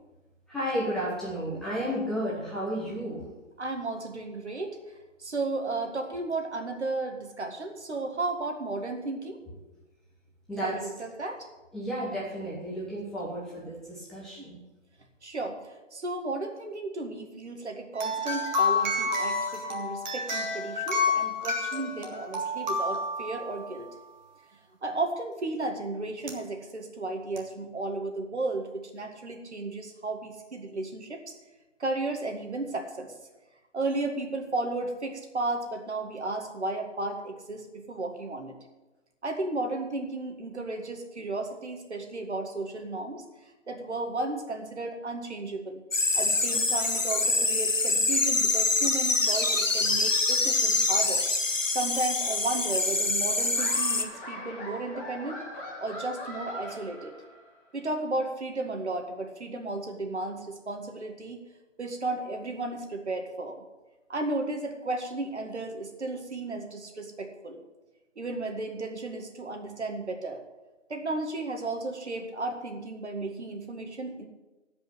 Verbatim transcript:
Hi, good afternoon. I am good. How are you? I'm also doing great. So, uh, talking about another discussion. So, how about modern thinking? Shall we That's, discuss that? yeah, definitely looking forward for this discussion. Sure. So, modern thinking to me feels like a constant balancing act between respecting traditions and questioning them honestly without fear or guilt. I often feel our generation has access to ideas from all over the world, which naturally changes how we see relationships, careers, and even success. Earlier, people followed fixed paths, but now we ask why a path exists before walking on it. I think modern thinking encourages curiosity, especially about social norms that were once considered unchangeable. At the same time, it also creates confusion because too many choices can make decisions harder. Sometimes I wonder whether modern thinking makes people more independent or just more isolated. We talk about freedom a lot, but freedom also demands responsibility, which not everyone is prepared for. I notice that questioning elders is still seen as disrespectful, even when the intention is to understand better. Technology has also shaped our thinking by making information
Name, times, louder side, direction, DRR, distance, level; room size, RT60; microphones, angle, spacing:
voice 1, 0.5-3.3 10.5-10.7 11.7-14.6, equal, ahead, -9 dB, 1.0 m, -32 dB
voice 2, 3.6-4.8 5.2-9.4 10.6-11.5 14.4-14.5 15.2-23.9 24.8-31.3 31.8-33.1 33.7-38.6 39.2-43.2 43.7-45.8 46.1-51.3 51.7-55.4 55.8-57.1 57.7-61.4 61.8-63.6 64.1-67.6 68.2-70.4 70.9-74.3, right 2 dB, 65° right, 4 dB, 2.0 m, -34 dB
sound 1, 18.0-23.9 26.3-26.4 27.4-27.5, left 3 dB, 40° right, 1.8 m, -29 dB
sound 2, 45.9-54.0, left 2 dB, 90° left, 1.3 m, -25 dB
Laughter, 53.5-57.6, left 1 dB, 15° left, 3.2 m, -40 dB
15.5 x 5.5 x 7.8 m, 1.1 s
figure-of-eight pair, 145°, 37 cm